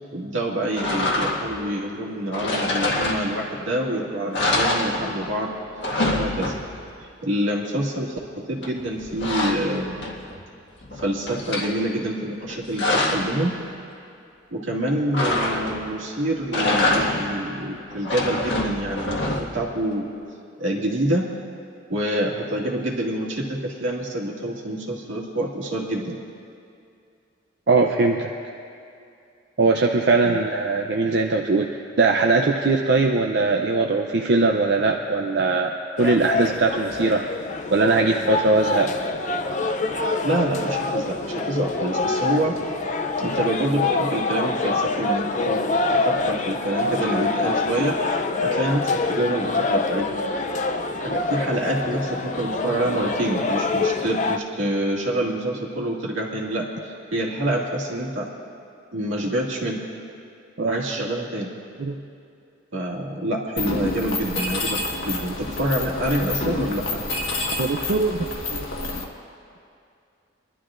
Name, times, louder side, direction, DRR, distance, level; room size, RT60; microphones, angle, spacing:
voice 1, 0.0-5.5 6.1-6.5 7.2-10.0 11.0-13.5 14.5-20.1 20.6-21.3 21.9-26.2 30.2-30.4 40.2-42.5 43.2-45.6 45.9-48.0 48.4-50.2 51.0-58.3 58.9-59.8 60.7-61.5 62.7-67.0, right 1 dB, 85° right, -3 dB, 2.1 m, -27 dB
sound 1, 0.8-1.6 2.3-3.6 3.9-4.0 4.3-5.4 5.7-6.9 8.6-10.4 10.8-11.7 12.4-13.4 15.1-15.9 16.4-17.4 17.9-19.7, left 1 dB, 65° left, 1.7 m, -25 dB
voice 2, 27.7-28.3 29.6-31.7 32.0-35.7 36.0-37.2 37.7-38.9 60.6-60.8 61.8-61.9 67.6-68.2 68.5-68.7, right 3 dB, 60° right, 2 dB, 0.5 m, -20 dB
sound 2, 36.0-54.4, left 3 dB, 40° left, 0.5 m, -25 dB
Mechanisms, 63.6-69.0, left 2 dB, 90° left, 1.4 m, -28 dB
26.5 x 12.0 x 2.5 m, 2.5 s
head